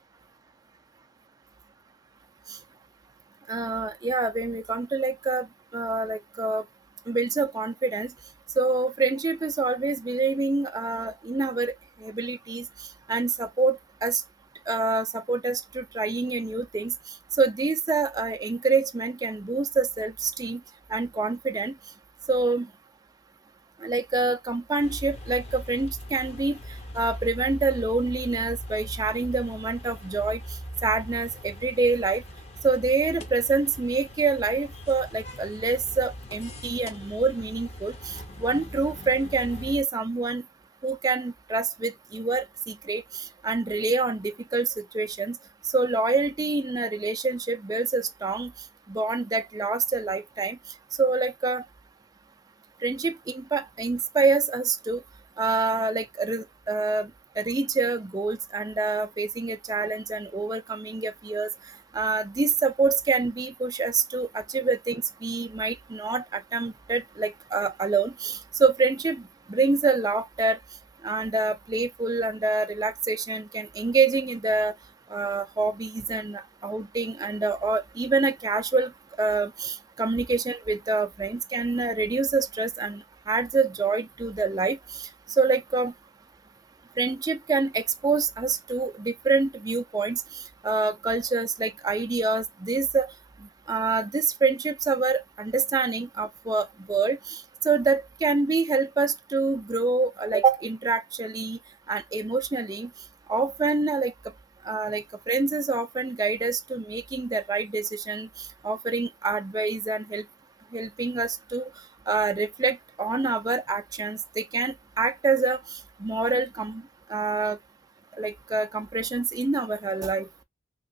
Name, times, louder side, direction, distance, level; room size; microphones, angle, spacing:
voice 1, 3.5-5.5 5.7-6.6 7.1-8.1 8.6-11.7 12.0-12.7 13.1-13.8 14.0-14.2 14.7-16.9 17.4-20.6 20.9-21.7 22.3-22.7 23.8-26.6 26.9-30.4 30.8-32.2 32.6-40.4 40.8-45.4 45.7-48.5 48.9-50.6 51.0-51.6 52.8-55.0 55.4-57.1 57.4-61.5 61.9-69.2 69.5-70.6 71.0-74.7 75.1-78.9 79.2-85.1 85.4-85.9 87.0-93.1 93.7-101.6 101.9-102.9 103.3-104.1 104.6-110.2 110.7-111.7 112.1-116.8 117.1-117.6 118.2-120.3, right 4 dB, 20° right, 0.3 m, -26 dB
sound 1, 24.8-39.8, equal, 35° left, 0.6 m, -41 dB
3.0 x 2.8 x 2.5 m
head